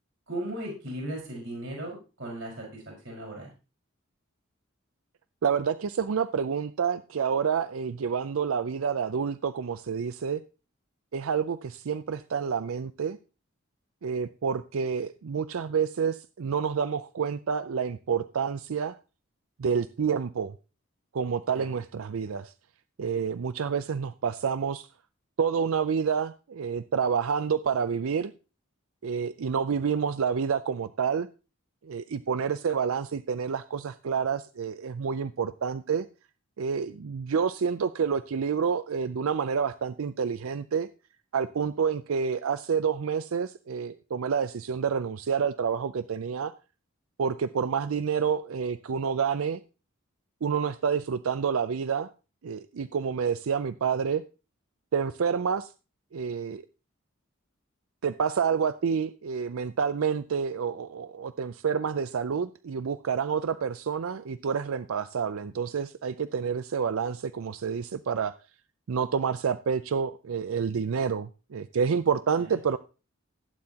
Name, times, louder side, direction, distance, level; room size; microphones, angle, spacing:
voice 1, 0.3-3.5 21.5-21.7 72.3-72.6, right 1 dB, 65° right, 5.0 m, -37 dB
voice 2, 5.4-10.4 11.1-13.2 14.0-18.9 19.6-20.5 21.1-22.5 23.0-24.9 25.4-28.3 29.0-31.3 31.8-36.1 36.6-40.9 41.3-46.5 47.2-49.6 50.4-52.1 52.4-54.2 54.9-55.7 56.1-56.6 58.0-68.3 68.9-72.8, right 6 dB, 80° right, 0.5 m, -28 dB
15.5 x 9.7 x 2.9 m
head